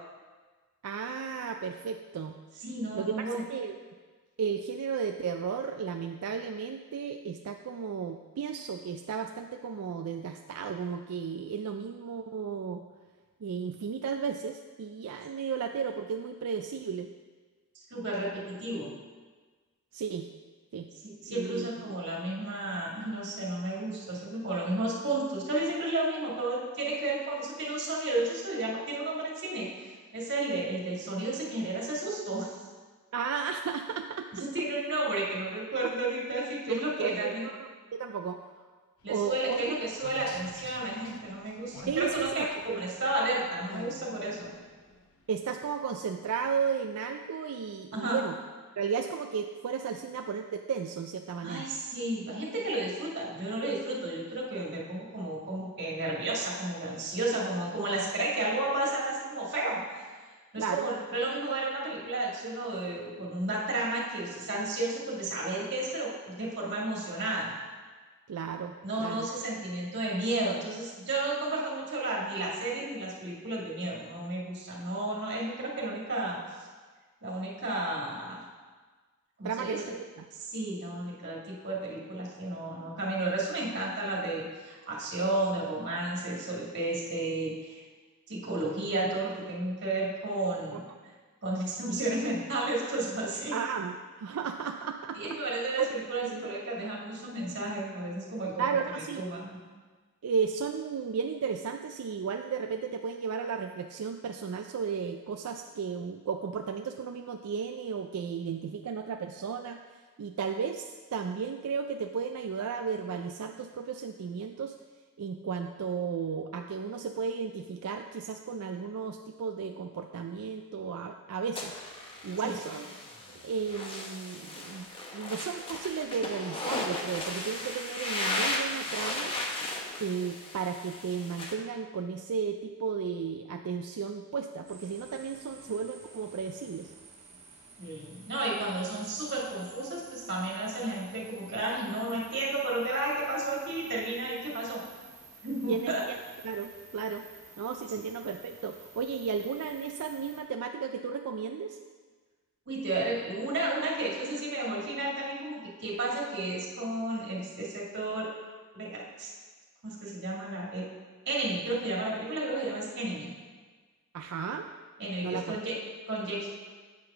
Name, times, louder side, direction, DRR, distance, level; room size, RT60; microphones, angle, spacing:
voice 1, 0.8-2.4 2.9-3.8 4.4-12.8 13.4-17.1 19.9-20.3 20.7-20.9 21.3-21.9 33.1-34.4 36.7-38.4 39.1-39.8 41.9-42.8 45.3-48.4 48.8-51.7 60.6-60.9 68.3-69.3 79.4-80.3 93.5-95.4 95.8-95.9 96.2-96.5 98.6-99.3 100.2-109.8 110.2-114.7 115.2-121.8 122.2-122.9 123.3-124.8 125.1-129.3 130.0-136.9 145.7-146.2 146.4-147.2 147.6-151.8 161.7-161.8 164.1-164.7 165.2-165.6, right 6 dB, 80° right, 5 dB, 0.4 m, -34 dB
voice 2, 2.6-3.4 17.9-18.9 21.0-32.6 34.4-37.4 39.0-44.5 47.9-48.2 51.4-60.1 60.5-67.5 68.8-76.7 77.2-78.4 79.4-79.8 80.4-87.8 88.3-90.8 91.4-93.6 95.1-99.6 122.4-122.5 137.8-144.8 145.4-146.0 152.7-158.3 158.7-159.3 159.8-160.8 161.3-163.3 165.0-165.8 166.1-166.5, right 2 dB, 50° right, -4 dB, 2.0 m, -32 dB
sound 1, 39.0-45.4, left 2 dB, 85° left, 0.8 m, -50 dB
sound 2, 121.6-131.5, left 1 dB, 25° left, 0.9 m, -36 dB
sound 3, 134.7-150.4, right 4 dB, 30° right, 1.6 m, -53 dB
8.3 x 4.8 x 6.0 m, 1.4 s
head